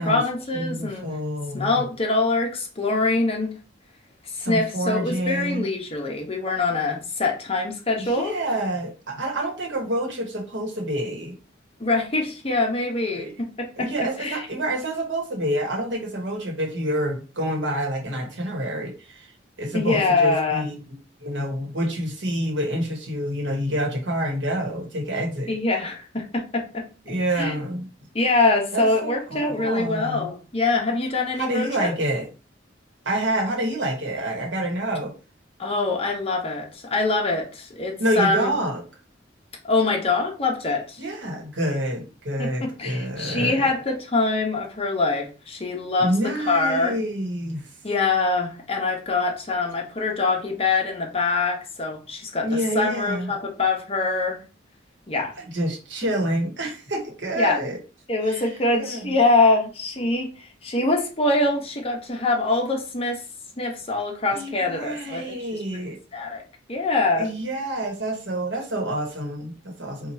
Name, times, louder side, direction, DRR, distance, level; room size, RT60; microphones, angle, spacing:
voice 1, 0.0-1.1 1.5-3.5 4.3-8.4 11.8-14.4 19.7-20.6 25.5-26.8 27.4-27.6 28.1-31.9 35.6-38.5 39.7-41.0 42.4-47.0 47.8-54.4 55.1-55.3 57.4-57.6 58.1-63.2 63.6-65.4 65.7-65.8 66.1-66.4 66.7-67.3, left 3 dB, 30° left, 1 dB, 0.8 m, -24 dB
voice 2, 0.5-1.8 4.4-5.7 8.0-11.3 13.1-13.3 13.8-19.3 19.6-20.9 21.2-25.6 27.1-27.9 28.7-30.3 31.4-32.3 33.0-35.1 38.0-38.8 41.0-43.7 46.0-47.7 52.4-53.3 55.4-57.8 58.2-58.5 58.8-59.2 64.3-66.0 67.2-70.1, right 1 dB, 65° right, 1 dB, 1.1 m, -27 dB
2.8 x 2.3 x 4.2 m, 0.34 s
head